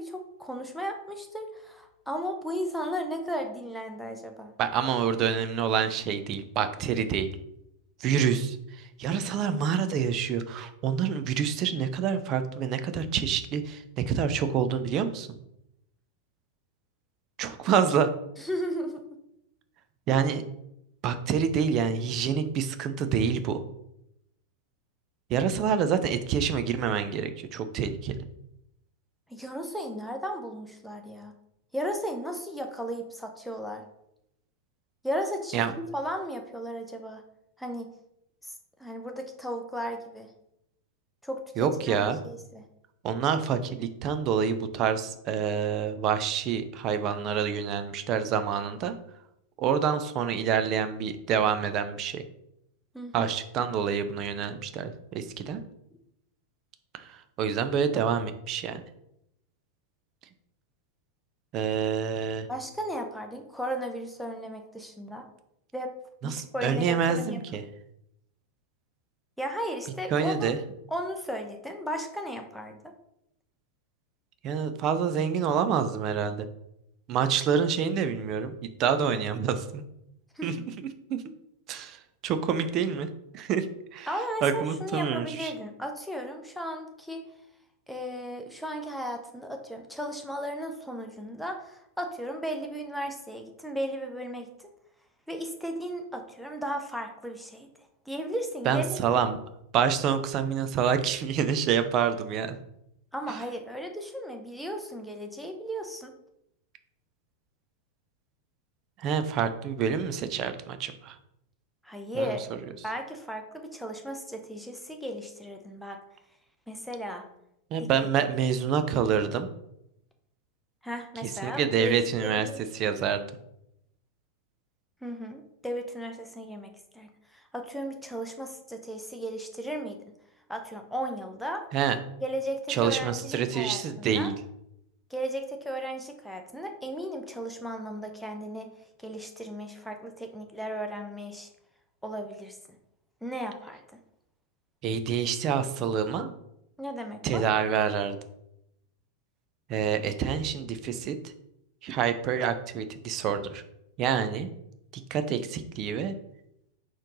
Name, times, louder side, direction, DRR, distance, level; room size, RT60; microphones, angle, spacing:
voice 1, 0.0-4.5 18.4-19.0 29.3-31.3 31.7-33.8 35.0-35.6 35.9-37.2 37.6-37.9 38.4-38.5 38.8-40.3 41.2-42.6 52.9-53.3 62.5-65.3 65.7-65.9 66.2-67.4 69.4-70.5 70.9-72.9 80.3-80.6 84.1-87.2 87.9-94.7 95.3-97.7 98.1-99.2 103.1-106.1 111.8-112.4 112.8-116.0 116.7-117.3 117.8-117.9 120.8-122.6 125.0-130.0 130.5-131.7 132.2-134.3 135.1-138.7 139.0-141.5 142.0-142.6 143.2-143.8 146.8-147.4, equal, ahead, 3 dB, 0.7 m, -35 dB
voice 2, 4.6-7.3 8.0-8.6 9.0-15.4 17.4-18.1 20.1-20.4 21.0-23.6 25.3-28.1 35.5-35.7 41.6-42.2 43.0-48.9 49.6-52.2 53.1-55.6 57.1-58.8 61.5-62.5 66.2-67.6 70.1-70.6 74.4-76.5 77.1-78.5 78.8-79.8 80.4-80.6 81.1-81.2 81.7-82.0 82.2-83.1 83.3-83.7 83.9-84.1 84.4-85.5 98.7-99.4 99.7-102.6 103.3-103.4 109.0-111.2 112.1-112.6 117.7-119.5 121.2-122.5 122.7-123.2 131.7-132.0 132.7-134.3 144.8-146.3 147.2-148.2 149.7-151.2 151.8-153.6 154.0-154.5 155.1-156.1, right 7 dB, 35° right, 10 dB, 0.4 m, -27 dB
4.2 x 3.1 x 3.9 m, 0.80 s
figure-of-eight pair, 90°, 0 cm